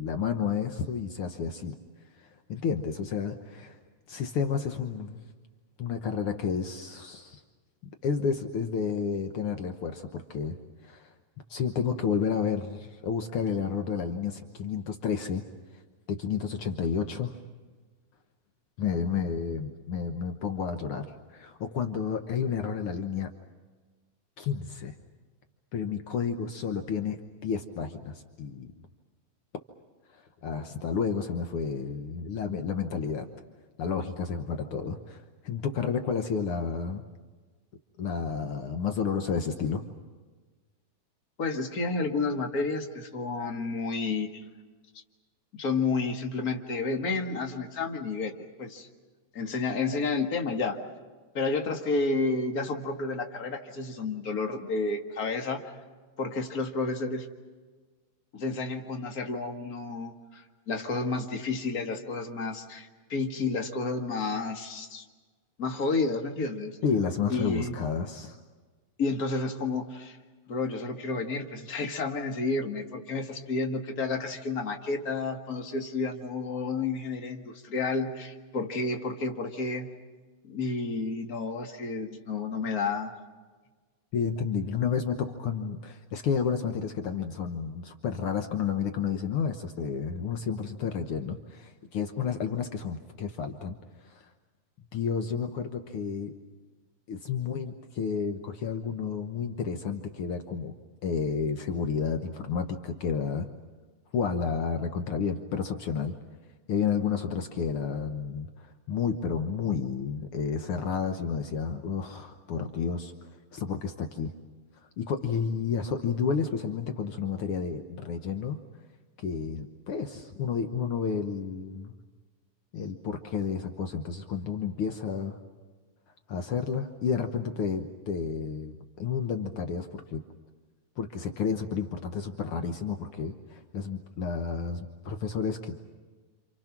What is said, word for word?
la mano a esto y se hace así. ¿Me entiendes? O sea, sistemas es un- una carrera que es, es de, es de tenerle fuerza, porque si tengo que volver a ver, a buscar el error de la línea quinientos trece de quinientos ochenta y ocho, me, me, me, me pongo a llorar. O cuando hay un error en la línea quince, pero mi código solo tiene diez páginas y hasta luego se me fue la, me- la mentalidad, la lógica se fue para todo. En tu carrera, ¿cuál ha sido la, la más dolorosa de ese estilo? Pues es que hay algunas materias que son muy, son muy simplemente ven, ven, haz un examen y vete, pues enseña, enseñan el tema y ya. Pero hay otras que ya son propias de la carrera, que eso sí son dolor de cabeza, porque es que los profesores se ensañan con hacerlo a uno las cosas más difíciles, las cosas más picky, las cosas más, más jodidas, ¿me entiendes? Sí, las más Y, rebuscadas. y entonces es como, bro, yo solo quiero venir, presentar exámenes e irme. ¿Por qué me estás pidiendo que te haga casi que una maqueta cuando estoy estudiando ingeniería industrial? ¿Por qué? ¿Por qué? ¿Por qué? Y no, es que no, no me da. Sí, entendí. Una vez me tocó con... Es que hay algunas materias que también son súper raras cuando uno mira que uno dice, no, esto es de un cien por ciento de relleno. Y que es unas, algunas que son, que faltan. Dios, yo me acuerdo que es muy, que cogía alguno muy interesante que era como eh, seguridad informática, que era, a la recontra bien, pero es opcional. Y había algunas otras que eran muy, pero muy eh, cerradas y uno decía, "Ugh, por Dios, ¿esto por qué está aquí?" Y, cu- y, eso- y duele especialmente cuando es una materia de relleno, que pues uno, di- uno no ve el, el porqué de esa cosa. Entonces cuando uno empieza a hacerla y de repente te, te inundan de tareas porque, porque se creen súper importantes, súper rarísimo, porque las, las profesores que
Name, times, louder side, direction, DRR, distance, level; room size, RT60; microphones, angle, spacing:
voice 1, 0.0-1.7 2.2-3.8 4.1-5.2 5.8-7.4 8.0-10.6 10.8-11.1 11.5-15.4 16.1-17.4 18.8-23.3 24.4-24.9 25.7-28.7 30.1-33.3 33.8-37.0 38.0-39.8 66.8-68.4 84.1-93.8 94.0-94.3 94.9-96.3 97.1-100.7 101.0-103.5 104.1-106.1 106.7-114.3 115.0-118.6 119.2-121.9 122.7-125.4 126.3-130.2 131.0-135.7, left 6 dB, 85° left, 6 dB, 1.2 m, -31 dB
voice 2, 41.4-44.4 45.6-48.9 49.3-50.8 51.3-55.7 56.2-57.3 58.3-65.0 65.6-66.8 67.3-67.7 69.0-70.2 70.5-79.9 80.4-83.1, left 3 dB, 35° left, 4 dB, 1.5 m, -31 dB
28.5 x 28.0 x 6.0 m, 1.4 s
omnidirectional pair, 4.1 m